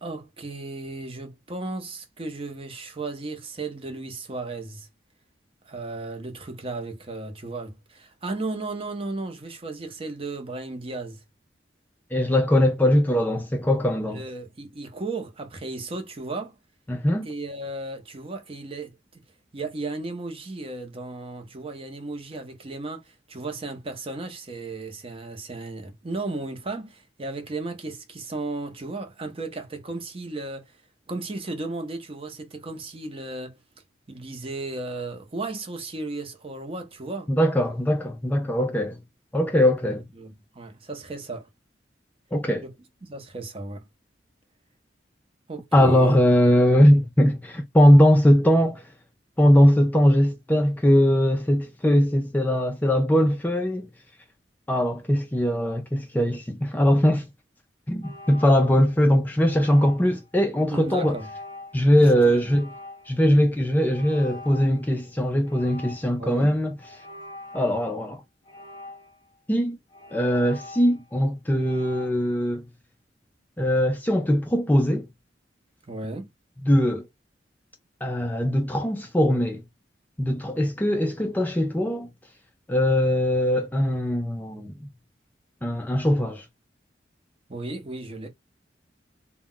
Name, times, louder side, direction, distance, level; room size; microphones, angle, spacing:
voice 1, 0.0-4.9 5.6-11.2 14.1-16.5 17.2-19.2 19.5-30.8 31.1-33.6 34.1-37.3 40.2-41.5 42.6-42.7 43.0-43.8 45.5-46.2 60.7-61.3 62.0-62.5 66.2-66.5 75.9-76.3 87.5-88.3, right 2 dB, 30° right, 0.6 m, -35 dB
voice 2, 12.1-14.2 16.9-17.3 37.3-39.0 39.3-40.0 42.3-42.6 45.7-48.8 49.4-53.9 54.7-57.3 57.9-61.2 61.7-62.7 63.1-66.8 67.5-68.2 69.5-69.8 70.1-72.7 73.6-75.1 76.6-77.1 78.0-79.6 80.2-82.1 82.7-84.7 85.6-86.5, equal, 10° left, 0.3 m, -20 dB
sound 1, 58.0-59.1 59.4-60.2 60.8-61.9 62.5-63.3 63.8-65.1 65.4-66.2 66.8-67.9 68.5-69.4 69.9-71.2 71.6-72.1, left 2 dB, 25° left, 0.8 m, -44 dB
2.3 x 2.1 x 3.6 m
head